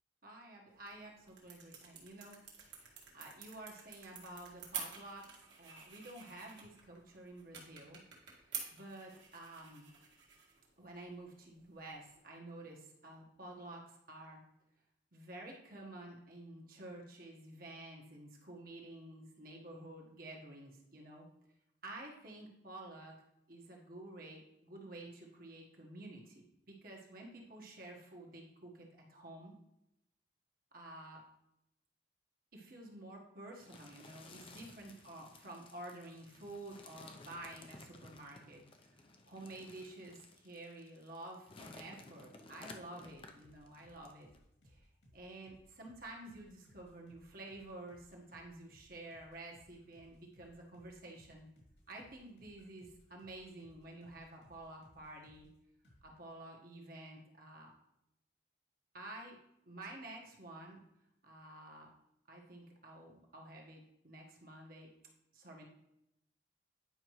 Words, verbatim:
I, I absolutely agree. And, you know, uh, you are saying about the potlucks. Uh, we don't have this culture in Brazil, but um, when I moved to U S, I noticed uh, potlucks are very common in churches, events, in school meetings, neighborhood gatherings, you know. I think potluck is a good way, good way to create community because when people share food, they cook it at home. Uh, it feels more personal, you know. It's different uh, from ordering food or buying at a supermarket. Homemade dishes carry love and effort. I love it, you know, I love it. And sometimes you discover new flavors, sometimes you share a recipe and it becomes a conversation. I think this is amazing when you have a potluck party, a potluck event. Uh, I my next one, uh, I think I'll I'll have it next Monday. Sorry,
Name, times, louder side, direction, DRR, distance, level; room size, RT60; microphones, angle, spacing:
voice 1, 0.2-5.2 5.6-8.0 8.3-9.9 10.8-14.4 15.1-21.3 21.8-23.2 23.5-29.5 30.7-31.2 32.5-38.6 38.9-39.0 39.3-44.3 44.6-44.9 45.1-51.5 51.9-55.5 56.0-57.7 58.9-59.4 59.7-60.8 61.2-61.9 62.3-64.9 65.3-65.7, right 1 dB, 50° right, -1 dB, 1.4 m, -51 dB
sound 1, 0.7-12.2, right 7 dB, 80° right, 1.7 m, -50 dB
sound 2, 33.6-44.4, left 3 dB, 30° left, 0.6 m, -56 dB
sound 3, 43.0-55.6 55.8-56.0, equal, 75° left, 2.7 m, -65 dB
9.8 x 5.3 x 3.2 m, 0.82 s
head